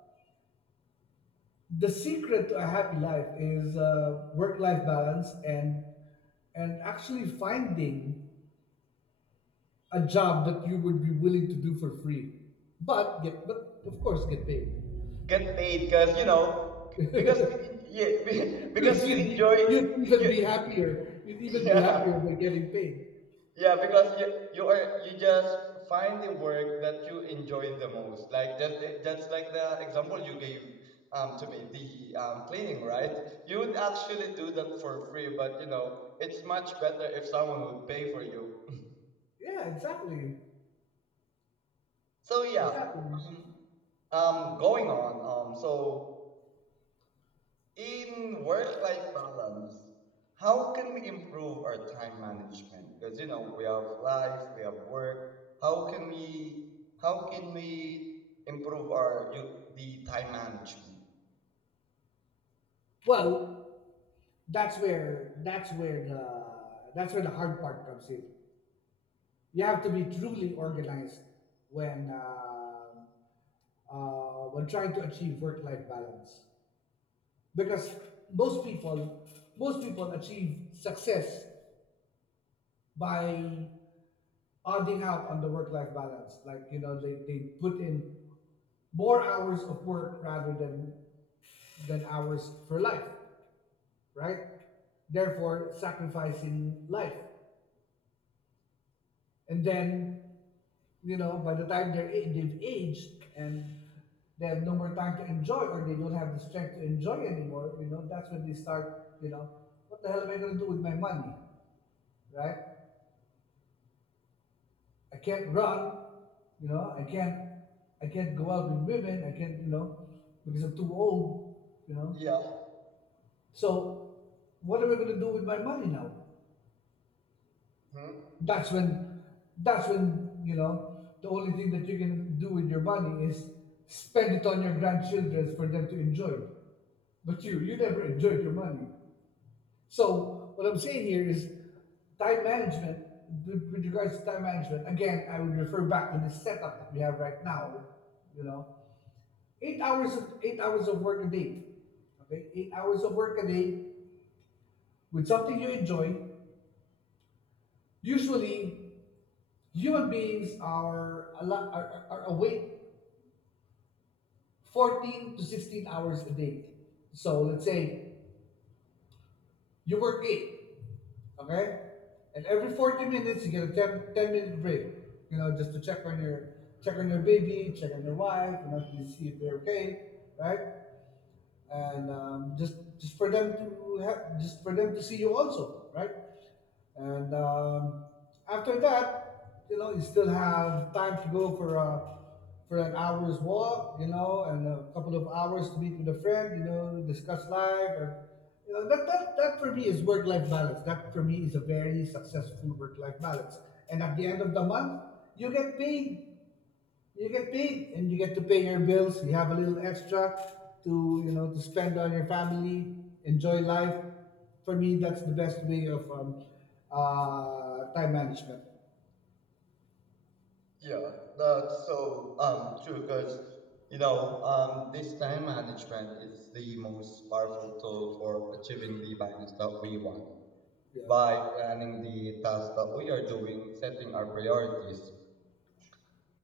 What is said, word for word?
The secret to a happy life is uh, work-life balance and and actually finding a job that you would be willing to do for free, but get but of course get paid. Get paid because you know because we yeah because you you'd, enjoy you'd even you, be happier. You'd even be yeah happier by getting paid. yeah because you you are you just find the work that you enjoy the most, like just the- just like the example you gave um to me, the um cleaning, right? You would actually do that for free, but you know it's much better if someone would pay for you. Yeah, exactly, So yeah, exactly. um, um going on, um so in work life balance, how can we improve our time management? Because you know we have life, we have work. How can we how can we improve our you, the time management? Well, that's where that's where the that's where the hard part comes in. You have to be truly organized when um uh, when trying to achieve work-life balance, because most people most people achieve success by odding out on the work-life balance. Like, you know, they, they put in more hours of work rather than than hours for life, right? Therefore sacrificing life. And then, you know, by the time they're a- they've aged and they have no more time to enjoy, or they don't have the strength to enjoy anymore, you know, that's when they start, you know, what the hell am I going to do with my money, right? I can't run, you know, I can't, I can't go out with women, I can't, you know, because I'm too old, you know. Yeah, So what am I going to do with my money now? hmm, That's when, that's when, you know, the only thing that you can do with your money is spend it on your grandchildren for them to enjoy. But you, you never enjoyed your money. So what I'm saying here is time management. With, with regards to time management, again, I would refer back to the setup that we have right now. You know, eight hours of eight hours of work a day. Okay, eight hours of work a day with something you enjoy. Usually, human beings are a lot are, are awake fourteen to sixteen hours a day. So let's say you work eight, okay? And every forty minutes you get a ten, ten minute break, you know, just to check on your check on your baby, check on your wife, you know, to see if they're okay, right? And um, just just for them to have just for them to see you also, right? And um, after that, you know, you still have time to go for uh, for an hour's walk, you know, and a couple of hours to meet with a friend, you know, discuss life, and you know that that, that for me is work life balance. That for me is a very successful work life balance. And at the end of the month, you get paid. You get paid, and you get to pay your bills. You have a little extra to, you know, to spend on your family, enjoy life. For me, that's the best way of um, uh, time management. yeah, that's so um true because you know um this time management is the most powerful tool for achieving the balance that we want. Yeah. By planning the tasks that we are doing, setting our priorities,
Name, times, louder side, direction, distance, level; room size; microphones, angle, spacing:
voice 1, 1.7-5.8 6.5-8.2 9.9-12.3 12.8-14.7 17.0-17.5 18.8-19.4 19.7-23.0 39.4-40.4 42.7-43.3 63.0-63.5 64.5-68.3 69.5-71.2 71.7-73.0 73.9-76.2 77.5-77.9 78.3-79.1 79.6-81.4 83.0-83.7 84.6-88.1 88.9-90.9 91.6-93.1 94.2-94.5 95.1-97.2 99.5-100.2 101.0-103.1 103.3-103.7 104.4-108.9 109.2-109.5 109.9-111.3 112.3-112.6 115.1-116.0 116.6-117.4 118.0-120.0 120.4-121.4 121.9-122.2 123.6-124.0 124.6-126.1 128.4-129.0 129.6-130.9 131.2-133.4 133.9-136.5 137.2-138.9 139.9-141.5 142.2-143.0 143.3-147.8 148.3-148.7 149.6-151.6 152.3-153.8 155.1-156.3 158.0-158.8 159.7-162.7 164.7-166.6 167.1-168.0 169.9-170.5 171.4-171.8 172.3-174.9 175.3-176.5 176.8-180.0 180.4-180.7 181.7-182.7 183.0-186.2 187.0-187.9 188.5-189.3 189.7-192.1 192.7-198.2 198.7-203.5 203.9-205.0 205.4-206.2 207.2-210.5 210.8-212.9 213.2-214.1 214.7-216.4 216.9-218.6 230.9-231.1, left 6 dB, 40° left, 1.3 m, -31 dB
sound 1, 13.8-18.6, right 5 dB, 75° right, 3.6 m, -39 dB
voice 2, 15.3-16.5 17.1-17.4 17.9-19.7 20.2-20.3 21.5-22.0 22.4-22.6 23.6-25.6 25.9-33.1 33.5-35.9 36.2-38.8 42.3-42.8 43.1-43.5 44.1-46.0 47.8-49.7 50.4-55.1 55.6-56.6 57.0-58.0 58.5-59.4 59.7-61.0 122.1-122.5 127.9-128.2 220.8-223.4 223.9-230.2 231.1-235.0, right 6 dB, 55° right, 6.4 m, -31 dB
28.5 x 23.5 x 6.3 m
cardioid pair, 165°, 15 cm